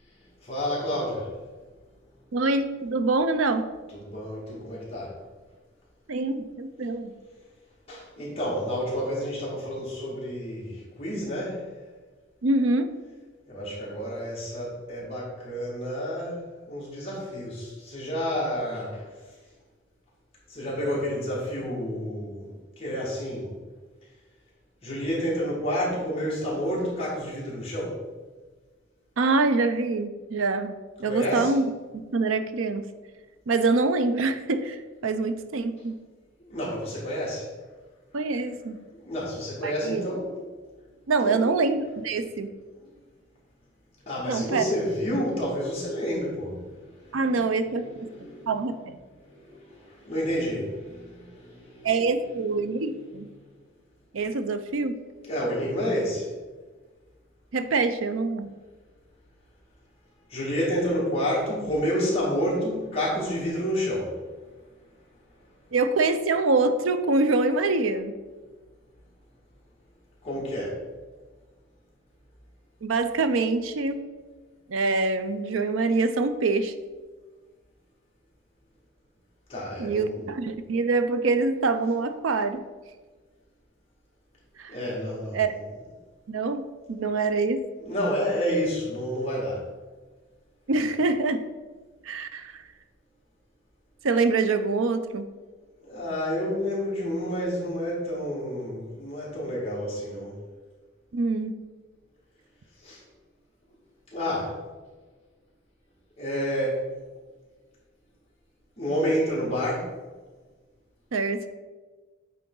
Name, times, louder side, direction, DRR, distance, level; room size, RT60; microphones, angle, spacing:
voice 1, 0.4-1.3 3.9-5.1 7.9-11.6 13.5-16.4 16.7-19.0 20.5-22.5 22.8-23.5 24.8-28.0 31.1-31.5 36.4-37.5 38.9-40.3 41.2-41.5 44.1-47.2 48.1-48.5 49.2-51.9 55.3-56.3 60.3-64.2 70.2-70.8 79.5-80.2 84.7-85.4 87.8-89.6 95.8-100.3 102.8-103.0 104.1-104.5 106.2-106.8 108.8-109.9, equal, 30° left, -7 dB, 2.2 m, -29 dB
voice 2, 2.3-3.6 6.1-7.1 12.4-12.9 29.2-32.9 33.5-36.0 38.1-38.8 39.6-40.0 41.1-42.5 44.3-44.6 47.1-49.0 51.8-53.3 54.1-55.0 57.5-58.5 65.7-68.2 72.8-74.1 74.7-76.7 79.8-82.6 84.6-84.8 85.3-85.5 86.3-87.6 90.7-91.4 92.0-92.6 94.0-95.3 101.1-101.5 111.1-111.5, right 3 dB, 90° right, 9 dB, 0.5 m, -25 dB
8.4 x 3.7 x 3.9 m, 1.3 s
head